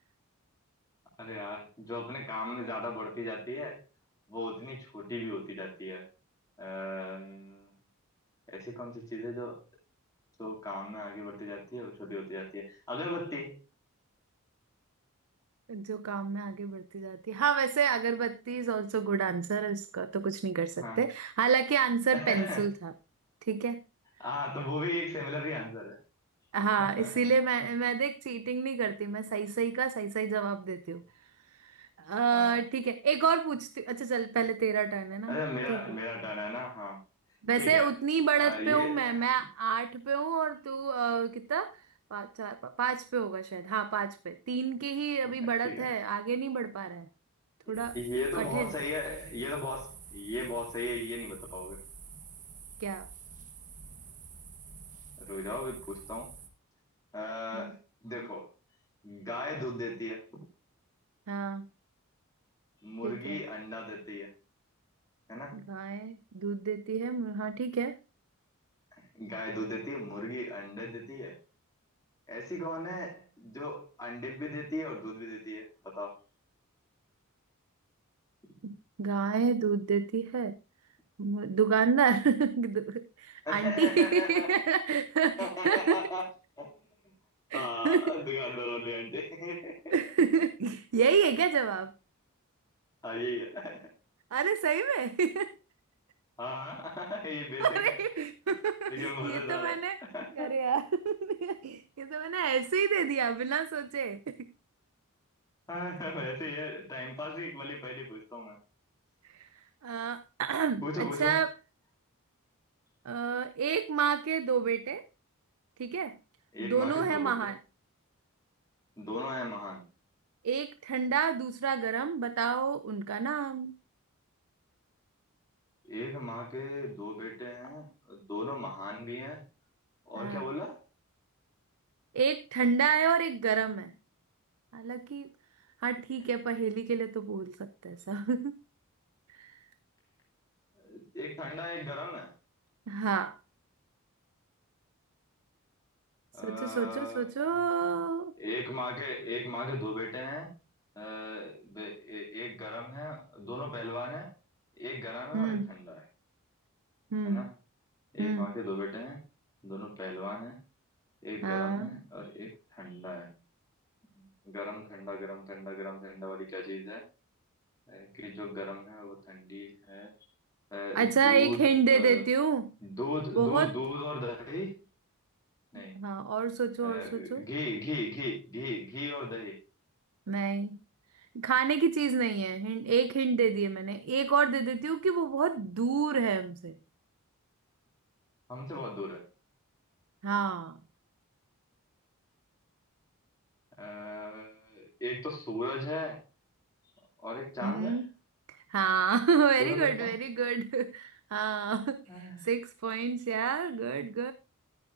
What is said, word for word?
अरे यार, जो अपने काम में ज्यादा बढ़ती जाती है वो उतनी छोटी भी होती जाती है। अम्म, ऐसी कौन सी चीज है जो जो काम में आगे बढ़ती जाती है वो छोटी होती जाती है? अगरबत्ती। जो काम में आगे बढ़ती जाती है, हाँ वैसे अगरबत्ती इज ऑल्सो गुड आंसर, इसका तो कुछ नहीं कर सकते। हाँ। हालांकि आंसर पेंसिल था। ठीक है। हाँ, तो वो भी एक सिमिलर ही आंसर हाँ है। इसीलिए मैं मैं देख चीटिंग नहीं करती, मैं सही सही का सही सही जवाब देती हूँ। अ, हाँ। ठीक है, एक और पूछती, अच्छा चल पहले तेरा टर्न है ना। अरे मेरा तू पूछ। मेरा टर्न है ना, हाँ। ठीक वैसे है। उतनी बढ़त आ, पे हूँ मैं ये मैं आठ पे हूँ और तू अ, कितना, पाँच चार पा, पाँच पे होगा शायद, हाँ पाँच पे, तीन के ही अभी बढ़त ठीक है। है, आगे नहीं बढ़ पा रहा है। थोड़ा ये तो बहुत कठिन। सही है। ये तो बहुत ये बहुत सही है, ये नहीं बता पाओगे। क्या? रुक जाओ, अभी पूछता हूँ। अ, हम्म, देखो, गाय दूध देती है, हाँ ठीक है। मुर्गी अंडा देती है है ना? गाय दूध देती है, हाँ ठीक है। गाय दूध देती है, मुर्गी अंडे देती है। ऐसी कौन है जो अंडे भी देती है और दूध भी देती है? बताओ। गाय दूध देती है, दुकानदार आंटी हाँ, दुकानदार वाले अंडे। यही है क्या जवाब? हाँ, यही है। अरे सही में हाँ, ये बेसिक अरे है लेकिन ये तो मजेदार मैंने, है। अरे यार ये तो मैंने ऐसे ही दे दिया बिना सोचे। हाँ, वैसे ही है, टाइम पास ही वाली पहले पूछता हूँ मैं। अ, पूछो अच्छा, पूछो। अ, एक माँ के दो बेटे, ठीक है, एक माँ के दोनों है दो बेटे, महान, दोनों हैं महान। एक ठंडा दूसरा गरम, बताओ उनका नाम। एक माँ के दो बेटे हैं, दोनों महान भी हैं, और क्या हाँ, बोला? एक ठंडा है और एक गरम है, हालांकि हाँ ठीक है, पहेली के लिए तो बोल सकते हैं सब एक ठंडा एक गर्म है। हाँ, सोचो सोचो अ, सोचो। एक माँ के एक माँ के दो बेटे हैं। अ, बे- ए, एक गर्म है, दोनों पहलवान हैं। एक गर्म है और एक हम्म ठंडा है है ना? हम्म एक माँ हम्म के दो बेटे हैं, दोनों पहलवान हैं। एक गर्म है हाँ, और एक ठंडा है। गरम ठंडा गरम ठंडा गरम ठंडा वाली क्या चीज है? अ, कि जो गर्म है वो ठंडी है। अ, अच्छा एक दूध हिंट दे देती अ, हूँ। दूध दूध बहुत, दूध और दही। नहीं। हाँ और सोचो अ, और सोचो। घी घी घी घी घी और दही। नहीं, खाने की चीज नहीं है, हिंट, एक हिंट दे दिए मैंने, एक और दे देती हूँ कि वो बहुत दूर है हमसे। हमसे बहुत दूर है। हाँ। अ, एक तो सूरज है और एक चांद है। हम्म हाँ वेरी सूरज और गुड चांद। वेरी गुड हाँ, हाँ। सिक्स पॉइंट्स यार, गुड गुड।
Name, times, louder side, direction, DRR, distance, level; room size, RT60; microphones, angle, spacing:
voice 1, 1.2-3.8 4.3-6.1 6.6-7.7 8.5-9.6 10.4-13.6 20.8-21.0 22.1-22.7 24.2-26.0 26.8-27.2 32.3-32.6 35.3-37.0 37.6-37.9 38.4-39.3 45.6-45.9 47.9-51.8 55.2-56.3 57.1-57.7 58.0-58.5 59.0-60.3 62.8-64.3 65.3-65.6 69.1-71.4 72.3-76.2 83.4-84.5 85.4-86.3 86.6-86.7 87.5-90.0 93.0-93.9 96.4-98.0 98.9-99.8 100.1-100.5 105.7-108.6 110.8-111.4 116.5-117.5 119.0-119.8 125.9-129.4 130.1-130.8 140.8-142.3 146.3-147.3 148.4-150.5 151.0-154.3 154.8-156.0 157.2-157.5 158.1-159.2 159.6-160.6 161.2-163.3 164.4-167.0 167.9-170.1 170.7-171.6 171.9-172.2 172.8-174.7 175.7-175.9 176.8-179.6 188.5-189.2 193.8-196.2 197.2-198.0 199.6-200.1 202.1-202.5, left 1 dB, 15° left, -4 dB, 2.5 m, -37 dB
voice 2, 15.7-22.9 23.5-23.8 26.5-31.0 31.6-35.4 35.7-36.0 37.4-41.7 42.1-47.1 47.7-48.0 48.3-48.7 52.8-53.1 57.5-57.7 61.3-61.7 63.0-63.4 65.5-68.0 78.6-80.5 81.2-86.0 87.5-88.1 89.9-91.9 94.3-95.5 97.6-100.0 100.4-104.4 109.4-109.5 109.8-111.5 113.1-115.0 115.8-116.2 116.6-117.6 120.4-123.8 130.2-130.5 132.1-133.9 134.7-135.3 135.8-138.6 139.4-139.5 142.9-143.4 146.4-148.3 155.3-155.7 157.1-157.5 158.2-158.5 161.4-162.0 170.9-172.7 173.4-173.7 175.8-177.4 180.3-180.8 181.3-186.8 190.2-190.8 197.6-198.1 198.7-204.3, right 6 dB, 85° right, 13 dB, 0.5 m, -29 dB
sound 1, 47.7-56.5, right 6 dB, 35° right, 1.2 m, -48 dB
13.0 x 9.5 x 2.6 m, 0.30 s
head